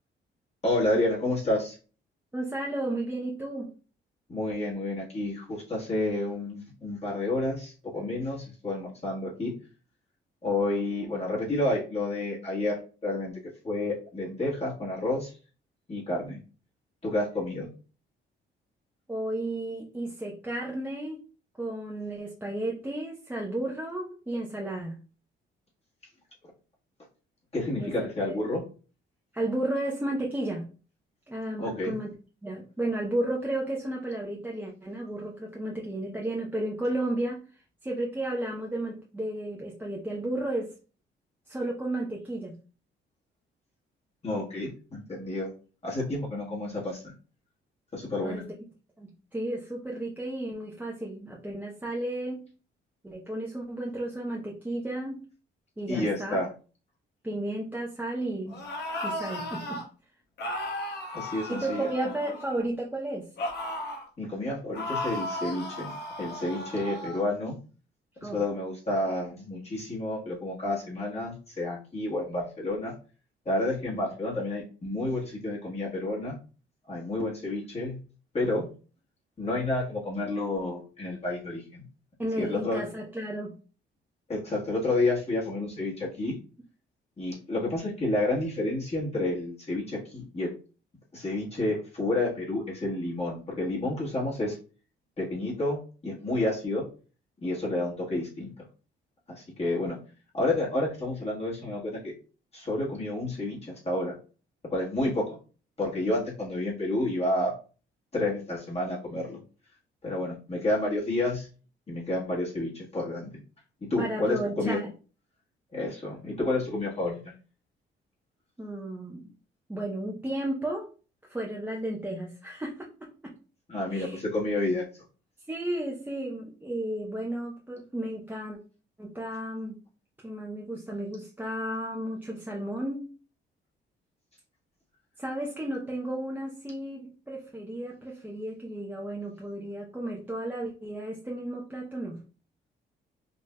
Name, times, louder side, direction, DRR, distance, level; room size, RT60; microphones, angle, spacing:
voice 1, 0.6-1.8 4.3-9.5 10.4-15.3 15.9-16.4 17.0-17.7 27.5-28.6 31.6-31.9 44.2-45.5 45.8-47.1 47.9-48.4 55.9-56.5 61.1-61.9 64.2-65.9 66.2-67.6 68.2-72.9 73.4-76.4 76.9-78.0 78.3-78.7 79.4-81.8 82.4-82.8 84.3-86.4 87.2-90.5 91.1-94.6 95.2-96.9 97.4-98.5 99.3-100.0 100.3-102.1 102.5-104.1 104.7-105.4 105.8-107.5 108.1-109.4 110.0-111.5 111.9-113.3 113.9-114.8 115.7-117.3 123.7-124.9, left 2 dB, 30° left, -4 dB, 1.5 m, -30 dB
voice 2, 2.3-3.7 19.1-21.2 21.6-24.9 27.8-27.9 28.2-28.4 29.3-30.7 31.3-32.1 32.4-37.4 37.8-40.7 41.5-42.5 48.2-48.5 49.0-52.5 53.0-55.2 55.8-56.4 57.2-58.6 59.0-59.8 61.5-63.3 68.2-68.4 82.2-83.5 114.0-114.9 118.6-119.3 119.7-120.9 121.3-123.3 123.9-124.2 125.5-128.6 129.0-129.7 130.2-133.1 135.2-142.2, right 1 dB, 10° right, -2 dB, 0.7 m, -33 dB
sound 1, 58.5-59.8 60.4-62.7 63.4-64.1 64.7-67.2, left 1 dB, 60° left, 1.2 m, -35 dB
5.3 x 2.6 x 2.2 m, 0.37 s
cardioid pair, 90°, 20 cm